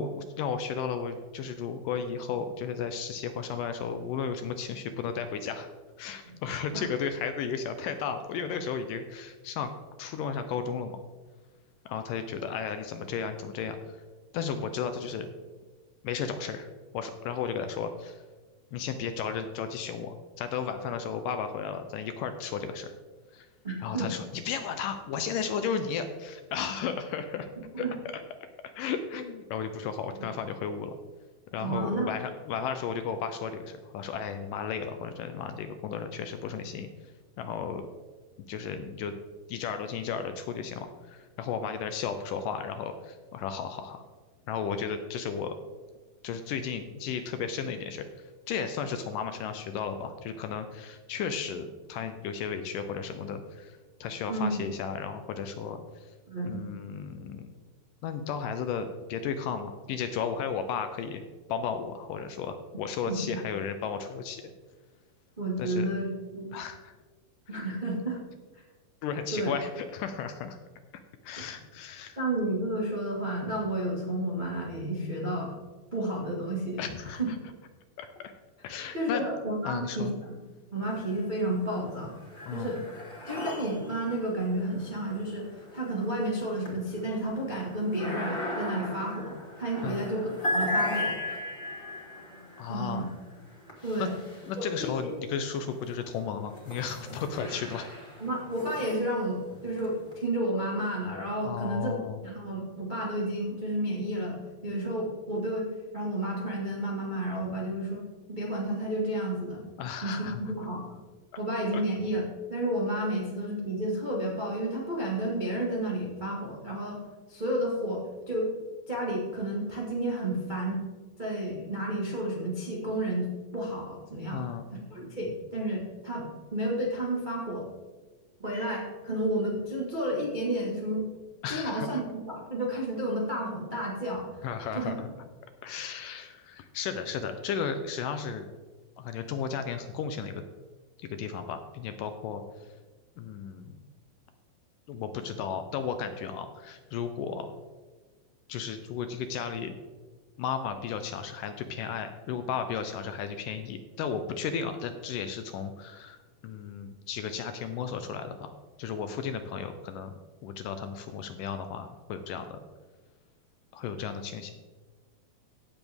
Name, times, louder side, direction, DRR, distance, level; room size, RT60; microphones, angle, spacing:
voice 1, 0.0-5.7 6.0-9.7 10.0-11.0 11.9-14.0 14.3-15.3 16.0-16.7 16.9-18.2 18.7-22.9 23.3-23.5 23.8-27.5 27.8-27.9 28.8-30.9 31.5-36.9 37.4-37.8 38.5-39.1 39.5-44.0 44.5-45.6 46.2-56.1 56.5-57.5 58.0-61.2 61.5-64.4 65.6-65.9 66.5-66.9 69.0-70.6 71.2-72.2 76.8-77.4 78.0-78.1 78.6-79.3 79.6-80.1 82.5-82.7 89.8-90.1 92.6-93.1 94.0-94.1 94.4-97.9 101.5-102.2 109.8-110.4 111.7-111.8 124.3-124.7 131.4-132.0 134.4-135.1 135.6-138.5 139.0-140.4 141.0-142.4 143.2-143.8 144.9-147.5 148.5-149.8 150.4-156.2 156.4-158.5 158.8-162.6 163.7-164.5, left 7 dB, 80° left, 8 dB, 2.0 m, -34 dB
voice 2, 23.6-24.1 27.7-27.9 31.6-32.1 54.3-54.7 56.3-56.7 63.1-63.4 65.4-66.1 66.3-66.6 67.5-68.2 69.3-69.5 72.2-75.5 75.9-76.9 78.9-80.3 80.7-82.1 82.5-82.8 83.2-90.3 90.5-91.2 92.7-93.1 93.8-94.1 94.6-95.1 98.2-101.9 102.2-104.4 104.6-105.7 105.9-109.6 110.0-110.8 111.4-117.0 117.3-118.5 118.9-120.8 121.2-124.4 124.7-127.6 128.4-131.0 131.5-132.2 132.5-134.3 134.7-134.9, right 1 dB, 55° right, -4 dB, 0.5 m, -31 dB
sound 1, 80.8-81.5 81.8-95.0 95.7-100.1, left 1 dB, 20° left, 1.9 m, -37 dB
16.0 x 7.1 x 3.5 m, 1.3 s
omnidirectional pair, 4.3 m